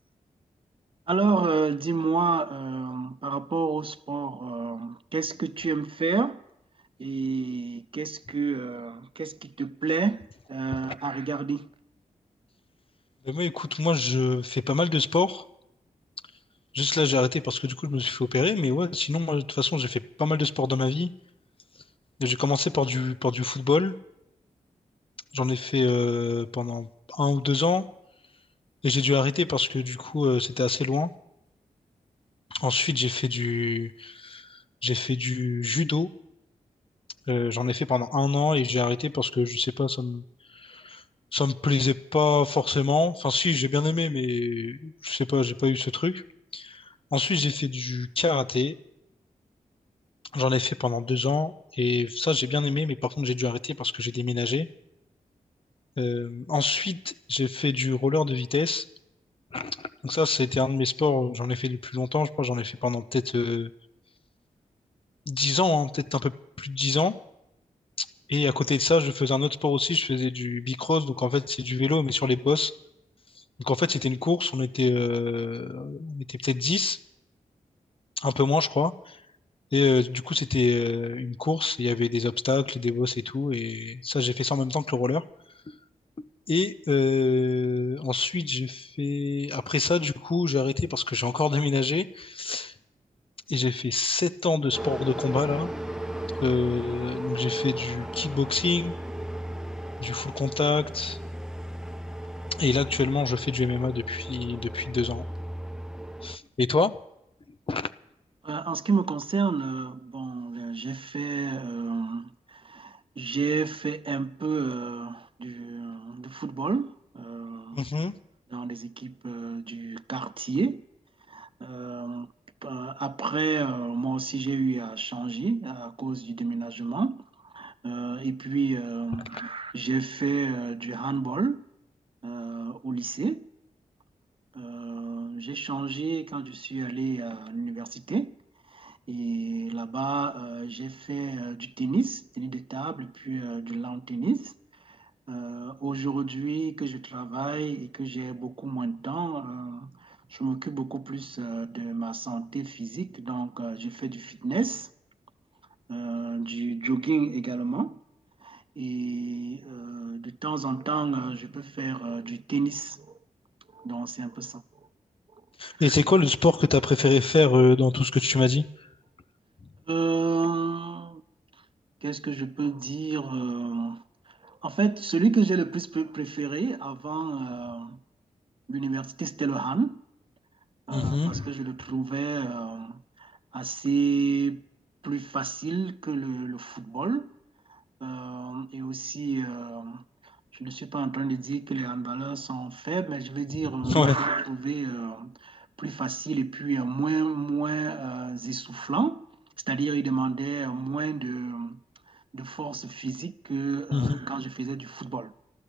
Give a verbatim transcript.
Alors, euh, dis-moi, euh, par rapport au sport, euh, qu'est-ce que tu aimes faire et qu'est-ce que, euh, qu'est-ce qui te plaît euh, à regarder? Ben moi, écoute, moi, je fais pas mal de sport. Juste là, j'ai arrêté parce que du coup, je me suis fait opérer. Mais ouais, sinon, moi, de toute façon, j'ai fait pas mal de sport dans ma vie. J'ai commencé par du, par du football. J'en ai fait euh, pendant un ou deux ans. Et j'ai dû arrêter parce que du coup, euh, c'était assez loin. Ensuite, j'ai fait du, j'ai fait du judo. Euh, j'en ai fait pendant un an et j'ai arrêté parce que je sais pas, ça me, ça me plaisait pas forcément. Enfin, si, j'ai bien aimé, mais je sais pas, j'ai pas eu ce truc. Ensuite, j'ai fait du karaté. J'en ai fait pendant deux ans et ça, j'ai bien aimé, mais par contre, j'ai dû arrêter parce que j'ai déménagé. Euh, ensuite, j'ai fait du roller de vitesse. Donc ça, c'était un de mes sports, j'en ai fait le plus longtemps, je crois, j'en ai fait pendant peut-être euh, dix ans, hein, peut-être un peu plus de dix ans. Et à côté de ça, je faisais un autre sport aussi, je faisais du bicross, donc en fait, c'est du vélo, mais sur les bosses. Donc en fait, c'était une course, on était, euh, on était peut-être dix, un peu moins, je crois. Et euh, du coup, c'était euh, une course, il y avait des obstacles, des bosses et tout, et ça, j'ai fait ça en même temps que le roller. Et euh, ensuite, j'ai fait. Après ça, du coup, j'ai arrêté parce que j'ai encore déménagé. Et j'ai fait sept ans de sport de combat là. Euh, donc j'ai fait du kickboxing, du full contact. Et là, actuellement, je fais du M M A depuis, depuis deux ans. Et toi? Euh, en ce qui me concerne, euh, bon, euh, j'ai fait, euh, j'ai fait un peu euh, du, de football euh, Mhm. dans les équipes euh, du quartier. Euh, euh, Après, euh, moi aussi, j'ai eu à changer à cause du déménagement. Euh, et puis, euh, j'ai fait euh, du handball euh, au lycée. Euh, j'ai changé quand je suis allé à l'université. Et là-bas, euh, j'ai fait euh, du tennis, tennis de table, puis euh, du lawn tennis. Euh, aujourd'hui que je travaille et que j'ai beaucoup moins de temps, euh, je m'occupe beaucoup plus euh, de ma santé physique. Donc, euh, je fais du fitness, euh, du jogging également. Et euh, de temps en temps, euh, je peux faire euh, du tennis. Donc, c'est un peu ça. Et c'est quoi le sport que tu as préféré faire euh, dans tout ce que tu m'as dit? Euh, Qu'est-ce que je peux dire? euh, En fait, celui que j'ai le plus pr- préféré avant euh, l'université, c'était le Han, euh, parce Mhm. que je le trouvais euh, assez plus facile que le, le football. Euh, et aussi, euh, je ne suis pas en train de dire que les handballeurs sont faibles, mais je veux dire, euh, moi, Ouais. je l'ai trouvé euh, plus facile et puis euh, moins, moins euh, essoufflant. C'est-à-dire, il demandait euh, moins de, de force physique que euh, Mhm. quand je faisais du football.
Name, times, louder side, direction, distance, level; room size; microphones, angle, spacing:
voice 1, 1.1-6.4 7.0-10.2 10.5-11.7 108.4-118.1 118.5-120.8 121.3-122.3 122.6-127.2 127.5-131.6 132.2-133.5 134.5-138.3 138.7-144.5 144.9-145.0 145.3-154.9 155.9-158.0 158.4-163.1 163.7-164.6 165.8-165.9 169.9-171.2 172.0-174.0 174.4-178.0 178.7-180.0 180.9-184.6 185.0-187.3 187.7-199.2 199.7-201.8 202.1-205.3, right 4 dB, 40° right, 0.6 m, -30 dB
voice 2, 13.2-15.4 16.7-21.1 22.2-23.9 25.3-27.9 28.8-31.1 32.5-36.1 37.3-40.2 40.5-41.0 41.3-46.2 46.5-46.8 47.1-48.7 50.3-54.7 56.0-58.8 59.5-63.7 65.3-66.3 66.6-67.2 68.0-72.7 73.6-77.0 78.2-79.2 79.7-85.2 86.5-92.7 93.5-95.7 96.4-98.9 100.0-101.2 102.6-105.3 106.2-106.9 107.7-107.9 117.7-118.1 165.6-168.6 180.9-181.5 193.8-194.2 203.9-204.2, left 4 dB, 40° left, 0.7 m, -25 dB
sound 1, 94.7-106.4, right 1 dB, 5° right, 0.8 m, -35 dB
13.0 x 12.0 x 8.4 m
cardioid pair, 50°, 14 cm